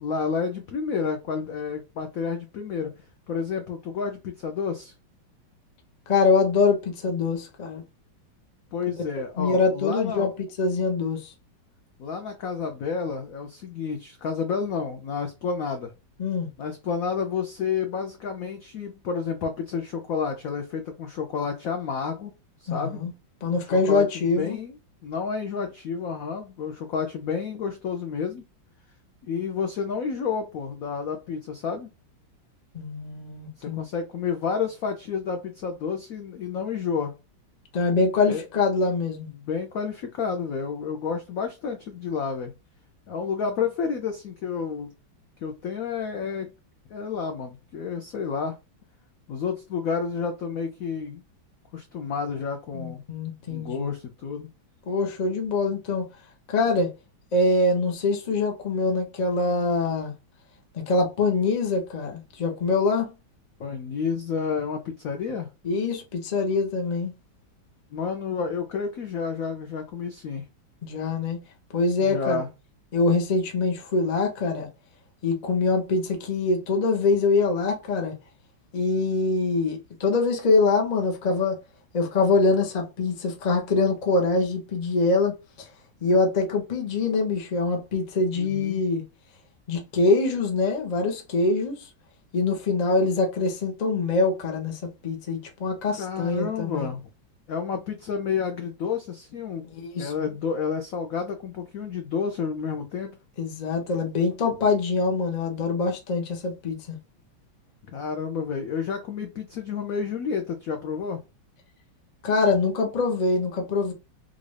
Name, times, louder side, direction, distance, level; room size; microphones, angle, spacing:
voice 1, 0.0-2.9 3.3-4.9 8.7-10.3 12.0-15.9 16.6-22.3 22.6-23.0 23.5-24.1 24.4-24.8 25.0-28.4 29.2-31.9 33.6-37.1 38.3-38.4 39.3-42.5 43.1-44.9 45.4-46.5 46.9-48.6 49.3-51.2 51.7-53.0 53.5-54.5 63.6-65.5 67.9-70.5 72.0-72.5 88.3-88.8 96.0-97.0 97.5-99.6 100.0-103.2 107.9-111.2, left 6 dB, 75° left, 0.7 m, -30 dB
voice 2, 6.1-7.8 9.4-11.3 16.2-16.5 22.7-23.1 23.4-24.6 32.7-33.8 37.7-39.3 52.7-53.9 54.9-56.1 56.5-56.9 57.3-60.1 60.7-63.1 65.6-67.1 70.8-71.4 71.7-72.4 72.9-74.7 75.2-78.1 78.7-81.6 81.9-85.7 86.0-89.0 89.7-91.9 92.3-96.9 99.7-100.3 103.4-107.0 112.2-113.9, left 3 dB, 40° left, 0.5 m, -24 dB
3.9 x 2.5 x 3.2 m
omnidirectional pair, 2.2 m